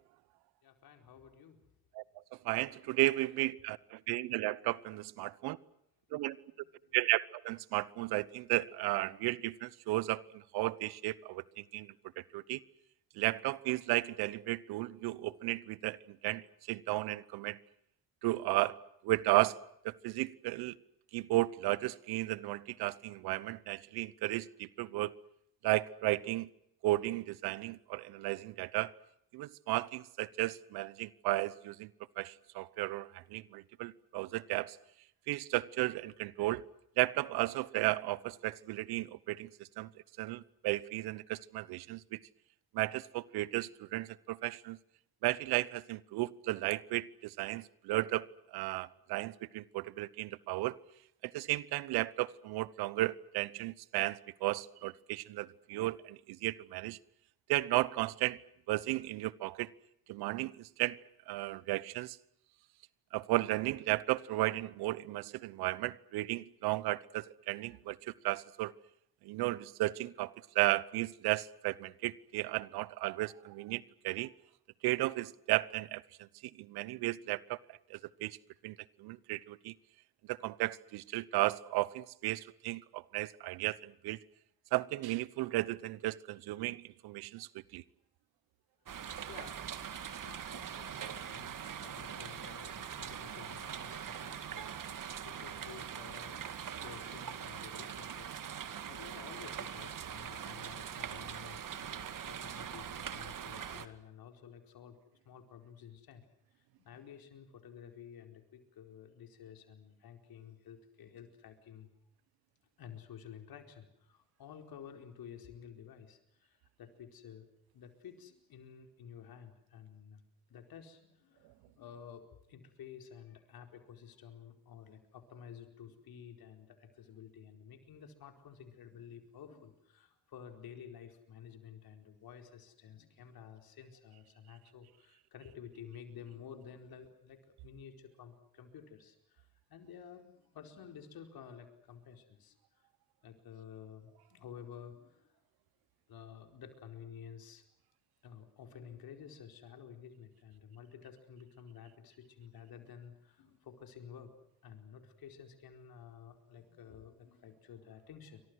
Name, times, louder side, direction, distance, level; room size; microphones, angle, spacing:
voice 1, 0.6-1.6 6.8-7.0 89.3-106.2 106.7-111.9 112.8-117.5 117.7-120.2 120.5-142.6 143.2-145.3 146.1-147.6 148.2-154.3 154.6-158.4, left 8 dB, 70° left, 4.6 m, -52 dB
voice 2, 2.4-5.6 6.1-6.4 6.9-12.6 13.2-17.6 18.2-19.6 19.8-20.8 21.1-25.1 25.6-26.5 26.8-28.9 29.3-31.9 32.2-34.8 35.3-36.6 37.0-39.9 40.2-42.2 42.7-44.8 45.2-50.8 51.2-57.0 57.5-58.4 58.7-59.7 60.1-61.0 61.3-62.2 63.1-68.7 69.2-74.3 74.8-78.4 78.6-79.7 80.3-84.2 84.7-87.8, right 18 dB, 85° right, 1.0 m, -34 dB
sound 1, 88.9-103.9, right 8 dB, 60° right, 2.3 m, -42 dB
29.0 x 25.0 x 6.3 m
supercardioid pair, 55°, 37 cm